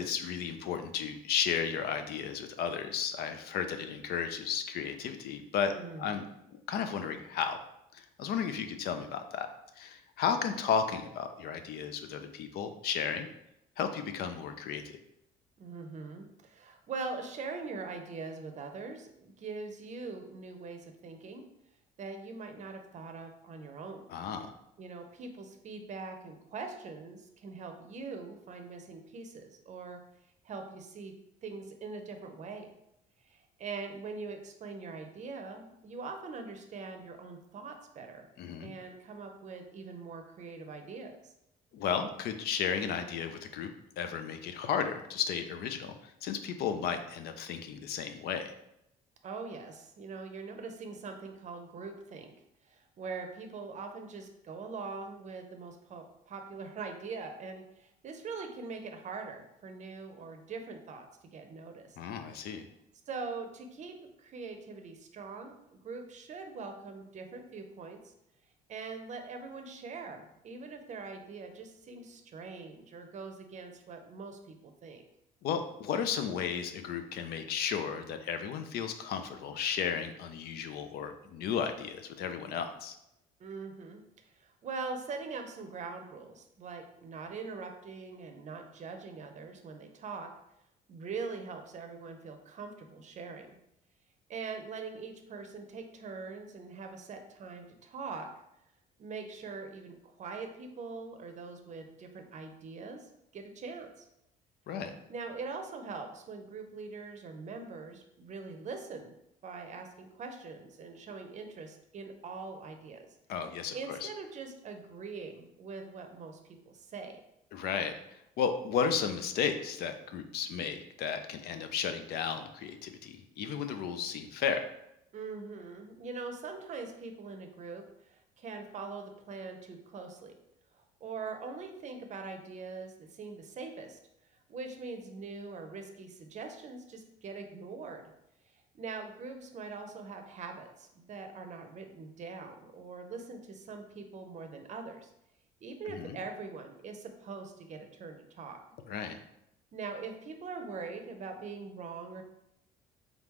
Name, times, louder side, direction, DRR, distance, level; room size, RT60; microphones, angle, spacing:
voice 1, 0.0-5.7 6.0-7.6 7.9-9.5 9.8-13.3 13.8-15.0 24.1-24.5 38.4-38.7 41.7-48.5 62.0-62.6 75.4-83.0 104.7-104.9 113.3-114.1 117.5-124.7 145.9-146.2 148.9-149.2, left 7 dB, 70° left, 8 dB, 0.5 m, -34 dB
voice 2, 5.7-6.1 15.6-21.4 22.0-24.1 24.8-30.0 30.4-31.1 31.4-32.7 33.2-38.3 38.6-41.3 49.2-52.3 52.6-62.0 63.1-68.1 68.7-75.0 83.4-84.0 84.4-90.3 90.9-93.6 94.3-98.3 99.0-103.1 103.3-104.1 105.1-109.1 109.4-113.1 113.7-116.4 116.6-117.2 125.1-130.3 130.7-134.0 134.5-138.0 138.5-145.1 145.6-148.6 149.7-152.2, right 4 dB, 45° right, 6 dB, 0.6 m, -43 dB
3.8 x 3.5 x 3.0 m, 0.82 s
cardioid pair, 110°, 17 cm